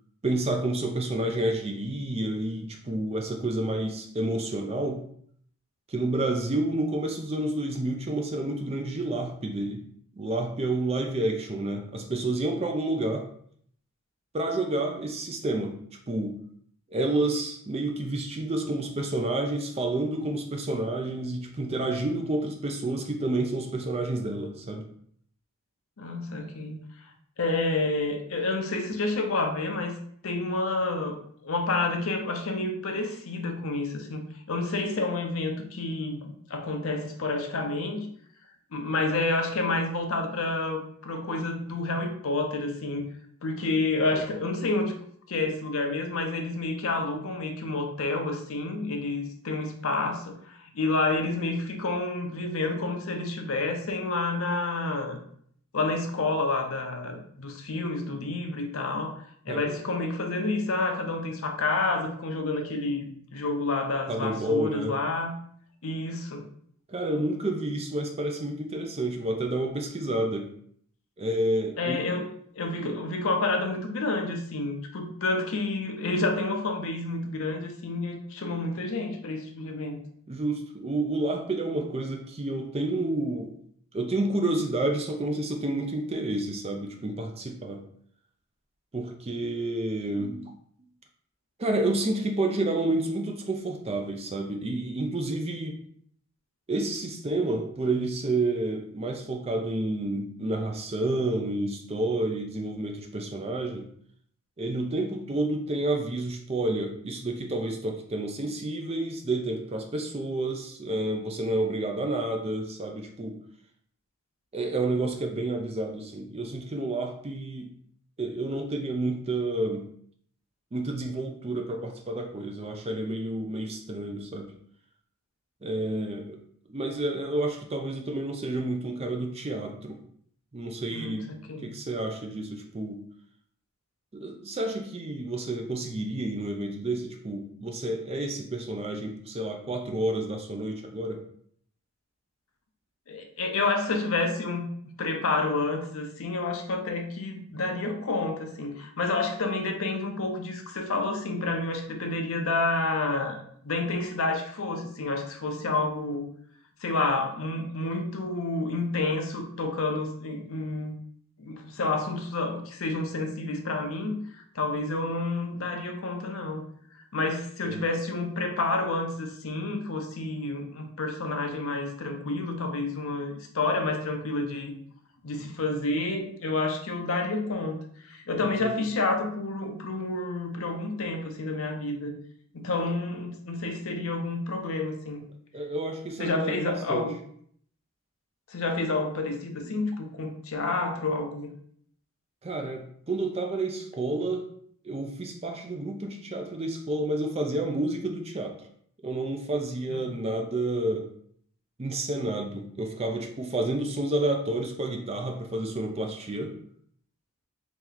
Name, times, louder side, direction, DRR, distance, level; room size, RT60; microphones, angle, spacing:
voice 1, 0.2-5.0 5.9-9.8 10.2-13.2 14.3-15.8 16.1-16.4 16.9-24.9 44.1-44.2 59.5-59.7 64.1-64.9 66.9-70.5 71.2-72.1 72.8-73.0 80.3-83.5 83.9-87.8 88.9-90.5 91.6-95.7 96.7-103.9 104.6-113.4 114.5-117.7 118.2-119.9 120.7-124.5 125.6-126.4 126.7-130.0 130.5-131.3 131.6-133.0 134.1-141.2 167.6-167.8 178.6-178.7 185.5-187.1 192.4-194.5 194.8-198.6 199.0-201.1 201.8-206.5, right 2 dB, 30° right, 3 dB, 0.5 m, -30 dB
voice 2, 26.0-26.8 27.4-31.2 31.4-34.2 34.5-38.1 38.7-43.1 43.4-44.9 45.3-55.2 55.7-59.2 59.4-65.4 65.8-66.5 71.8-72.3 72.6-80.0 130.9-131.7 143.1-144.7 145.0-153.3 153.6-156.3 156.8-160.9 161.4-166.6 167.1-174.7 175.2-182.1 182.5-185.2 186.2-187.2 188.5-191.5 199.9-200.1, left 3 dB, 65° left, 4 dB, 0.6 m, -29 dB
3.2 x 3.0 x 3.8 m, 0.63 s
head